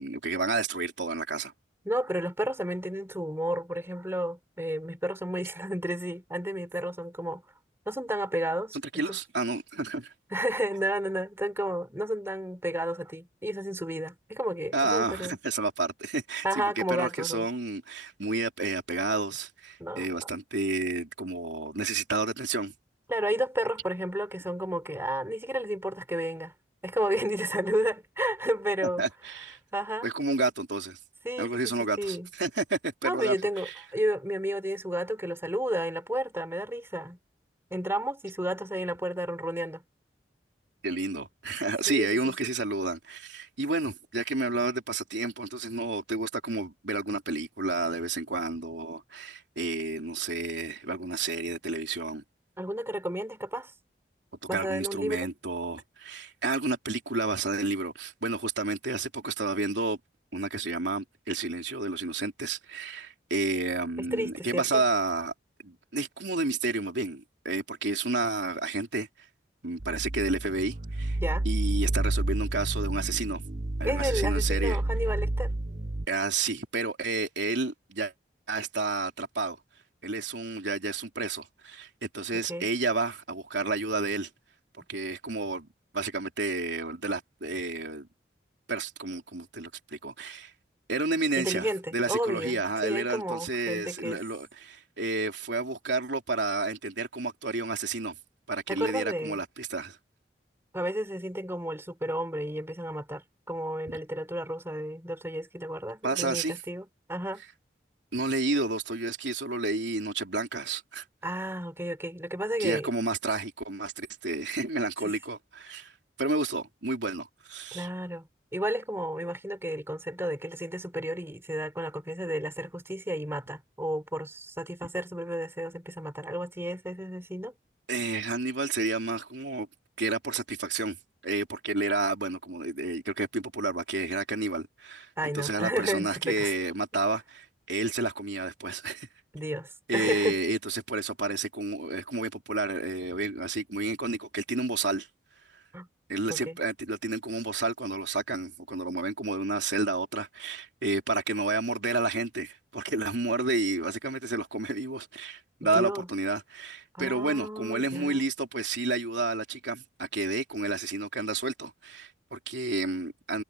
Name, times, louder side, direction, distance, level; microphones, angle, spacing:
voice 1, 0.0-1.5 8.9-10.1 14.7-22.7 29.0-29.6 30.0-31.0 31.4-33.3 33.6-33.8 40.8-52.2 54.5-60.0 60.3-65.3 65.6-69.1 69.6-71.2 71.4-73.4 73.8-74.8 76.1-78.1 78.5-79.6 80.0-84.3 84.9-85.7 85.9-88.1 88.7-90.5 90.9-98.2 98.5-100.0 106.0-106.6 108.1-111.0 112.6-115.9 116.2-117.9 127.9-129.7 130.0-131.0 131.2-135.1 135.3-139.1 139.9-145.1 146.1-163.4, right 3 dB, 85° right, 3.3 m, -30 dB
voice 2, 1.8-7.4 7.9-8.8 9.1-9.2 10.3-15.4 16.4-17.5 19.8-20.1 23.1-26.5 26.8-29.0 29.7-30.1 31.2-32.3 33.0-37.2 37.7-39.8 41.9-42.3 52.6-53.7 54.5-55.3 64.0-64.9 71.2-71.4 73.8-75.5 82.5-82.7 91.4-94.2 98.7-99.4 100.7-107.4 111.2-112.9 115.0-115.1 117.7-127.6 135.2-136.5 139.3-140.4 145.7-145.9 146.3-146.6 155.6-156.1 156.9-158.2, right 1 dB, 15° right, 6.0 m, -32 dB
sound 1, 69.8-76.1, right 1 dB, 40° right, 0.8 m, -30 dB
head